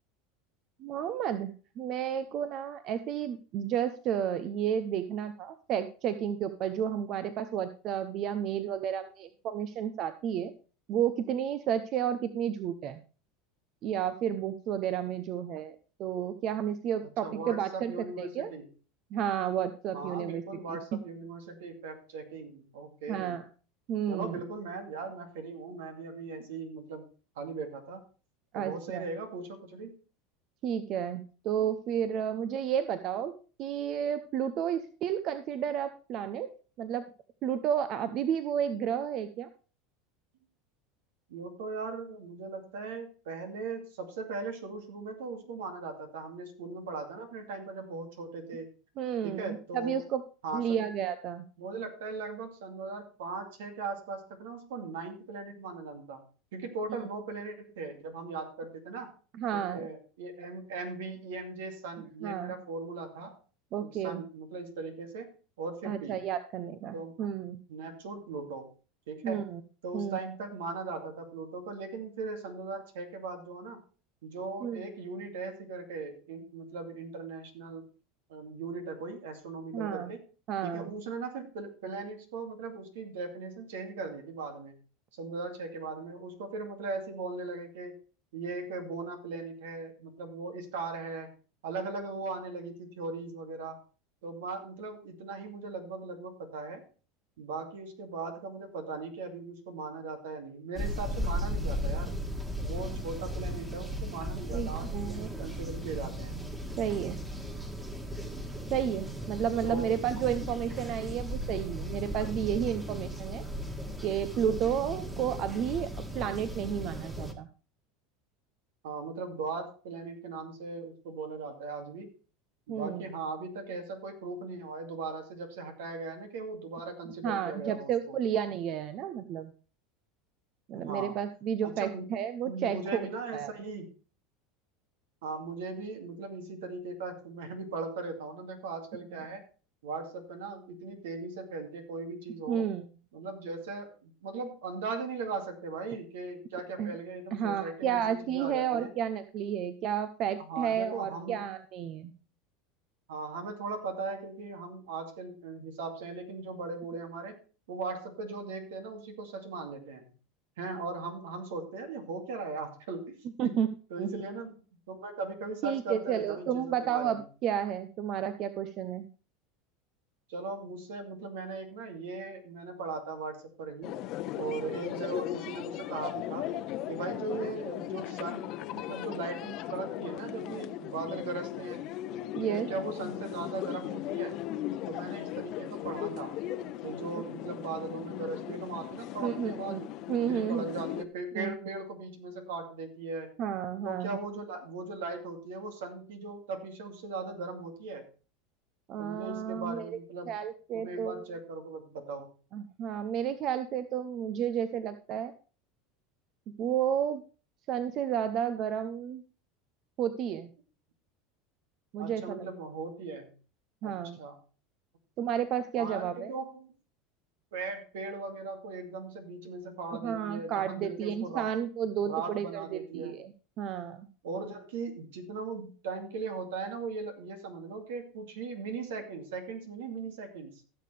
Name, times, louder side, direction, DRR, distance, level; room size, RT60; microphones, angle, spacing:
voice 1, 0.8-10.5 10.9-13.0 13.8-17.9 18.2-18.5 19.1-20.4 20.7-21.0 23.1-23.4 23.9-24.4 28.5-29.0 30.6-33.3 33.6-36.5 36.8-37.0 37.4-39.5 49.0-50.2 50.5-51.5 59.4-59.9 62.2-62.6 63.7-64.2 65.8-67.6 69.2-69.6 69.9-70.2 74.6-74.8 79.7-80.1 80.5-80.9 104.5-105.3 106.8-107.2 108.7-113.4 114.0-115.9 116.1-117.5 122.7-123.1 127.2-129.5 130.7-133.0 133.3-133.5 142.5-142.9 146.8-146.9 147.3-152.1 163.4-163.7 164.0-164.1 165.6-169.1 182.3-182.7 187.1-187.2 189.2-189.8 190.1-190.8 191.3-191.5 193.4-194.2 198.9-200.0 200.3-201.2 202.5-205.3 206.5-207.2 207.7-209.2 210.0-210.5 211.9-212.5 213.8-214.2 215.2-216.3 219.9-224.1, right 9 dB, 50° right, 11 dB, 0.7 m, -32 dB
voice 2, 17.0-18.7 19.9-23.4 24.1-27.0 27.4-28.0 28.5-29.9 41.3-48.7 49.2-50.0 50.4-50.8 51.6-56.2 56.5-59.1 59.5-63.4 63.8-65.3 65.6-66.2 66.9-67.1 67.7-68.7 69.1-69.4 69.8-73.8 74.2-77.9 78.3-80.2 80.6-84.8 85.1-88.0 88.3-91.3 91.6-93.8 94.2-96.8 97.4-102.2 102.6-106.4 109.6-109.9 118.8-122.1 122.7-128.2 130.7-131.2 131.6-132.1 132.4-133.9 135.2-139.4 139.8-142.7 143.1-148.9 150.5-151.4 153.1-157.3 157.7-160.1 160.6-163.6 163.9-164.5 164.9-167.2 170.3-173.9 174.4-176.5 176.9-181.8 182.5-184.4 184.9-186.3 186.8-193.3 193.8-198.1 199.0-200.3 200.7-202.3 212.0-213.3 213.8-214.4 215.8-216.7 217.5-221.5 222.0-223.2 224.2-230.6, right 4 dB, 80° right, 5 dB, 2.4 m, -39 dB
sound 1, 100.8-117.3, equal, 10° right, 1.9 m, -36 dB
sound 2, 173.8-191.0, left 12 dB, 55° left, 0.8 m, -37 dB
15.5 x 6.8 x 3.4 m, 0.36 s
supercardioid pair, 105°, 0 cm